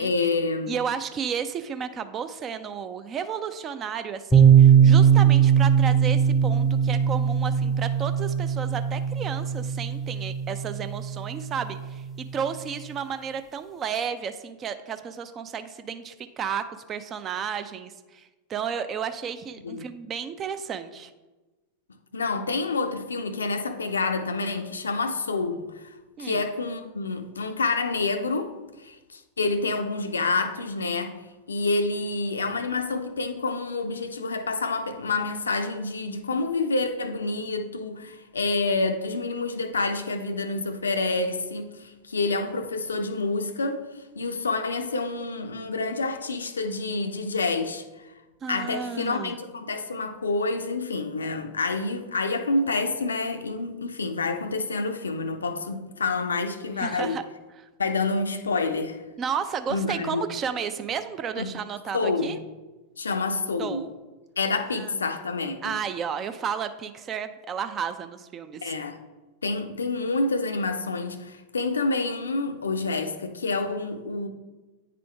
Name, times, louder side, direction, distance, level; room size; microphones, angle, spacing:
voice 1, 0.0-0.7 19.6-19.9 22.1-25.9 26.2-28.5 28.8-31.2 31.5-43.8 44.2-47.8 48.5-57.2 57.8-59.0 59.7-60.2 61.4-61.5 61.9-62.4 63.0-63.8 64.4-65.8 68.6-69.0 69.4-74.3, left 3 dB, 75° left, 0.5 m, -28 dB
voice 2, 0.7-18.2 18.5-21.1 26.2-26.4 48.4-49.3 56.8-57.2 57.6-57.7 59.2-62.4 63.6-63.9 64.7-65.0 65.6-68.7, right 7 dB, 25° right, 0.4 m, -32 dB
sound 1, 4.3-12.0, right 8 dB, 5° left, 0.7 m, -20 dB
9.5 x 3.8 x 3.4 m
figure-of-eight pair, 90°, 0 cm